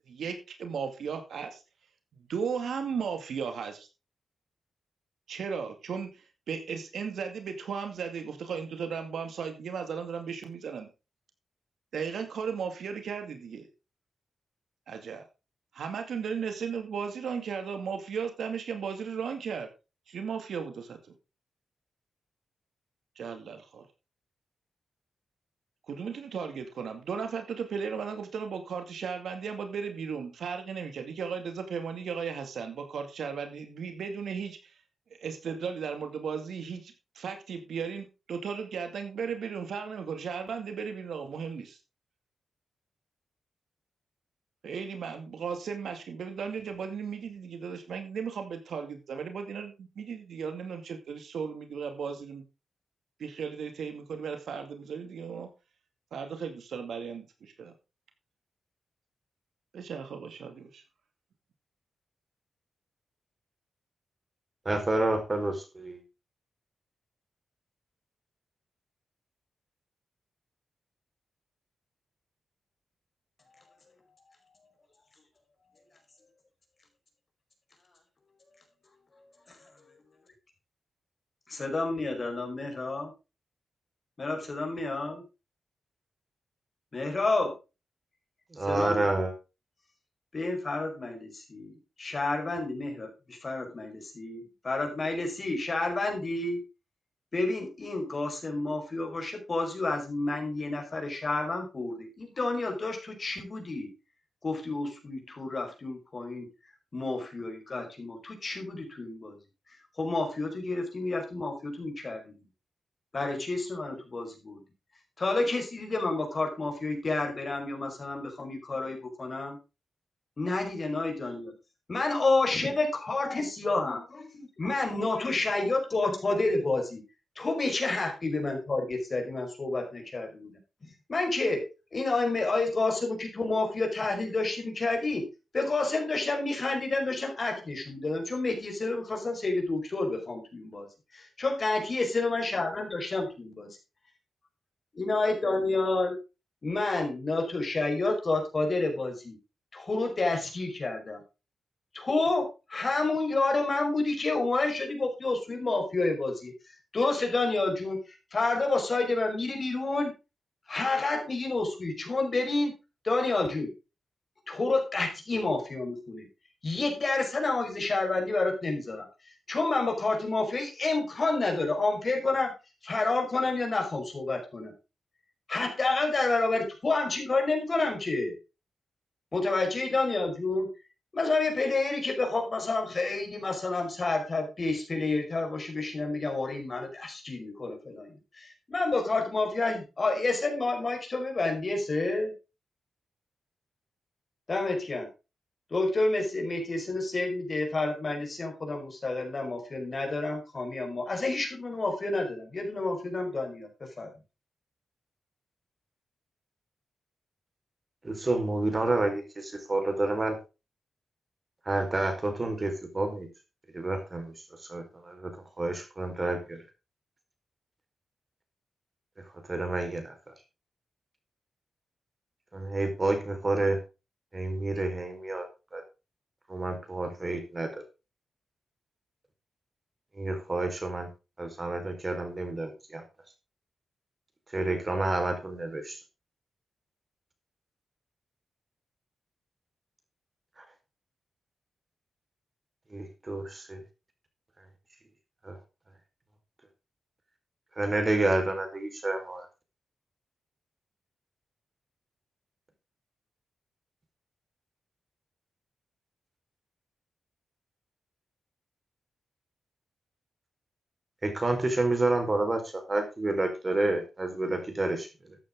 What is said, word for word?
یک که مافیا هست، دو هم مافیا هست. چرا؟ چون به اس ان زده، به تو هم زده، گفته خواهی این دوتا دارم با هم سایت میگه، من از الان دارم بهشون میزنم. دقیقا کار مافیا رو کردی دیگه. عجب. همه تون دارین اس ان بازی ران کرده، مافیا دمش کم بازی رو ران کرد. چی مافیا بود واسهتون؟ جلل خال. کدومتون رو تارگت کنم؟ دو نفر دو تا پلیر رو بعدن گفتن با کارت شهروندی هم باید بره بیرون، فرقی نمیکرد. یکی آقای رضا پیمانی، یکی آقای حسن، با کارت شهروندی بدون هیچ استدلالی در مورد بازی، هیچ فکتی بیارین، دوتا رو گردن بره بیرون، فرق نمیکنه، شهرونده بره بیرون آقا، مهم نیست. خیلی من قاسم مشکل. ببین دانیال جان، باید اینو میدیدی دیگه داداش، من نمیخوام به تارگت بزنم ولی باید اینا رو میدیدی دیگه. حالا نمیدونم چه داری سول میدی و بازی رو بی خیالی داری طی میکنی برای فردا میذاری دیگه. اون فردا خیلی دوست دارم برآیند گوش بدم. بچرخه با شادی باشه. نفر آخر راستی. صدام میاد الان مهراب؟ مهراب صدام میاد؟ مهراب آره. به فراد مجلسی شهروندی. مهراب فراد مجلسی فراد مجلسی شهروندی. ببین این قاسم مافیا باشه بازی رو از من یه نفر شهروند برده. این دانیال داشت تو چی بودی؟ گفتی اصولی تو رفتی اون پایین مافیایی قطعی ما. تو چی بودی تو این بازی؟ خب مافیاتو گرفتی میرفتی مافیاتو میکردی. برای چی اسم منو تو بازی بردی؟ تا حالا کسی دیده من با کارت مافیایی در برم یا مثلا بخوام یه کارایی بکنم؟ ندیده نای دانیال. من عاشق کارت سیاهم. من ناتو شیاد گادفادر بازی. تو به چه حقی به من تارگت زدی؟ من صحبت نکرده بودم. من که این آی, آی قاسمو که تو مافیا تحلیل داشتی میکردی، به قاسم داشتم میخندیدم، داشتم اکت نشون میدادم، چون مهدی حسین رو میخواستم سیو دکتر بخوام تو این بازی، چون قطعی حسین رو من شهروند داشتم تو این بازی. این آی دانیال، من ناتو شیاد گادفادر بازی تو رو دستگیر کردم. تو همون یار من بودی که اومد شدی گفتی اصولی مافیای بازی. درسته دانیال جون؟ فردا با ساید من میری بیرون، فقط میگین اصولی. چون ببین دانیال جون، تو رو قطعی مافیا میخونه، یه درصد هم آگز شهروندی برات نمیذارم، چون من با کارت مافیایی امکان نداره آنفر کنم، فرار کنم یا نخوام صحبت کنم. حداقل در برابر تو همچین کار نمیکنم که. متوجه دانیال جون؟ مثلا یه پلیری که بخواد مثلا خیلی مثلا سرتر بیس پلیرتر باشه بشینم بگم آره این منو دستگیر میکنه فلان. من با کارت مافیا اسن ما... مایک تو ببندی اسن؟ دمت گرم. دکتر مهدی حسین رو سیو میده. فراد مجلسی هم خودم مستقلا مافیا ندارم، کامی هم ما اصلا هیچ کدوم مافیا ندارم. یه دونه مافیا دارم دانیال. بفرمایید. دوستان موبینا رو اگه کسی فالو داره من هر ده تاتون رفیقا مید خیلی وقت هم میشناسمتون، ازتون خواهش کنم در بیاره به خاطر من یه نفر، چون هی باگ میخوره، هی میره هی میاد و تو من تو حال وید نداره. این خواهش رو من از همتون کردم، نمیدونم کی هم هست، تلگرام همتون نوشتم. یک دو سه پنج شیش هفت هشت پنل گردانندگی شهر معرفی. اکانتشو میذارم بالا بچه، هر کی بلاک داره از بلاکی درش میره.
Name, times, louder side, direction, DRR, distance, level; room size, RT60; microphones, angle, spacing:
voice 1, 0.1-1.6 2.3-3.9 5.3-10.9 11.9-13.7 14.9-15.2 15.7-19.7 20.1-21.0 23.2-23.9 25.9-34.7 35.2-41.8 44.6-52.4 53.2-55.5 56.1-57.7 59.7-60.8, right 6 dB, 85° right, 6 dB, 2.3 m, -36 dB
voice 2, 64.6-66.0 88.5-89.3 208.0-210.4 211.6-213.3 213.7-214.3 214.7-216.6 219.5-220.1 222.5-223.8 224.3-225.5 225.7-225.8 226.5-227.7 230.2-231.1 231.4-233.0 234.5-236.0 242.9-243.8 245.4-245.6 247.8-249.5 261.2-265.4, right 2 dB, 35° right, 5 dB, 4.6 m, -29 dB
voice 3, 81.5-83.1 84.2-85.2 86.9-87.5 88.7-89.1 90.3-96.6 97.3-103.9 104.4-106.5 106.9-109.4 110.0-112.3 113.1-114.6 115.2-119.6 120.4-121.5 121.9-127.0 127.4-130.5 130.8-131.7 131.9-135.3 135.5-140.9 141.1-143.7 144.9-146.2 146.6-149.4 149.7-151.2 151.9-156.5 156.9-158.0 158.3-160.1 160.7-162.7 163.0-163.7 164.5-166.3 166.6-169.1 169.5-172.5 172.8-174.7 175.5-178.4 179.3-180.7 181.1-192.3 194.5-195.1 195.7-204.1, left 3 dB, 45° left, 2 dB, 5.2 m, -29 dB
13.5 x 9.3 x 3.8 m, 0.29 s
cardioid pair, 70°, 0 cm